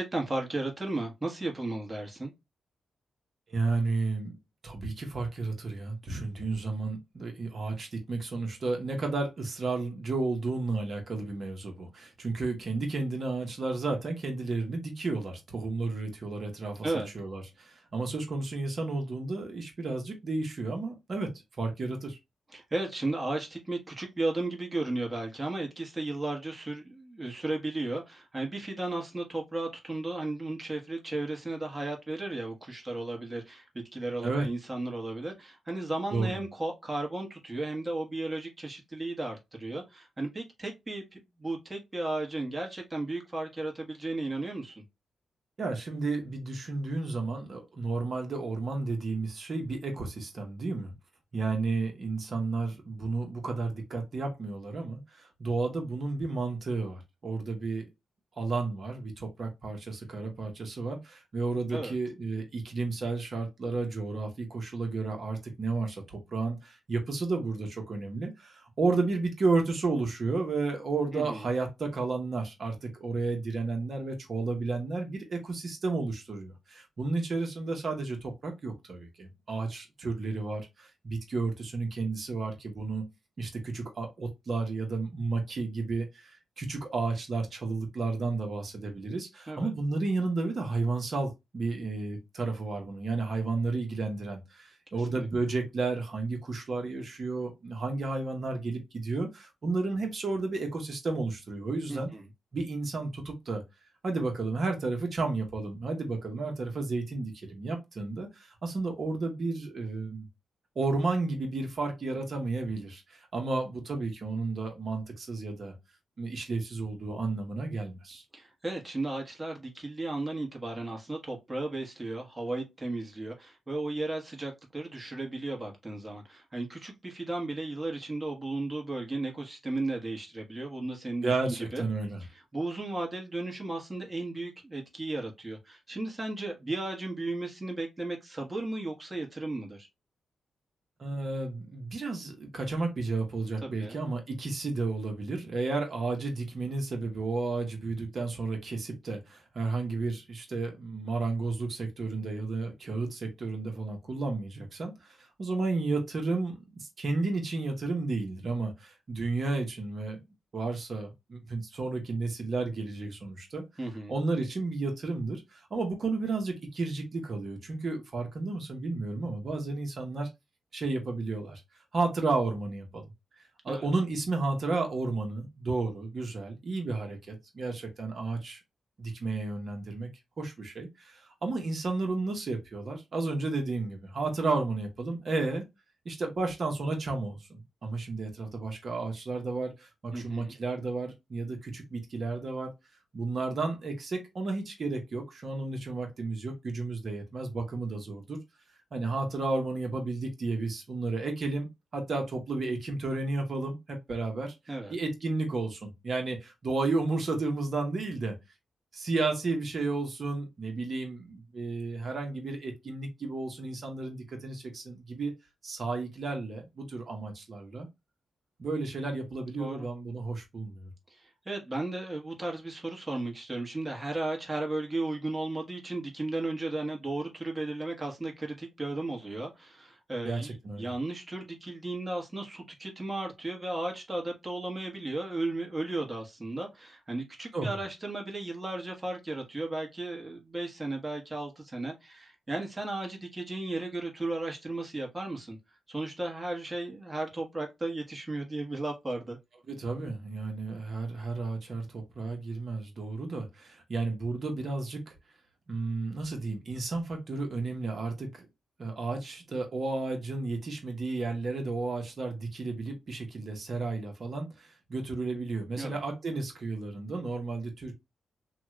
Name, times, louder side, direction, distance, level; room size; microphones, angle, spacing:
voice 1, 0.0-2.3 16.8-17.1 22.5-44.8 61.7-61.9 71.1-71.5 89.5-89.7 95.1-95.3 101.9-102.2 118.3-131.8 132.5-139.9 143.6-144.0 163.8-164.1 173.7-173.9 190.1-190.5 204.7-204.9 219.6-219.8 221.1-221.2 221.4-245.6 245.9-249.4 265.8-266.0, right 2 dB, 25° right, 1.3 m, -35 dB
voice 2, 3.5-4.4 4.6-16.9 17.1-21.3 21.6-22.2 34.2-34.5 36.1-36.4 45.6-50.9 51.3-57.9 58.4-83.1 83.4-102.1 102.5-103.6 104.0-110.3 110.7-115.7 116.2-118.2 131.2-132.2 141.0-156.6 157.0-160.2 160.5-163.6 164.1-170.3 170.7-171.6 171.9-173.0 173.6-178.6 179.0-180.1 180.4-185.6 186.0-192.7 193.1-198.4 198.9-204.5 204.9-208.4 208.9-215.3 215.6-217.9 218.6-220.9 230.2-230.9 237.5-237.7 249.7-255.1 255.7-258.5 258.8-267.9, right 3 dB, 55° right, 1.1 m, -32 dB
2.9 x 2.4 x 3.0 m
cardioid pair, 60°, 0 cm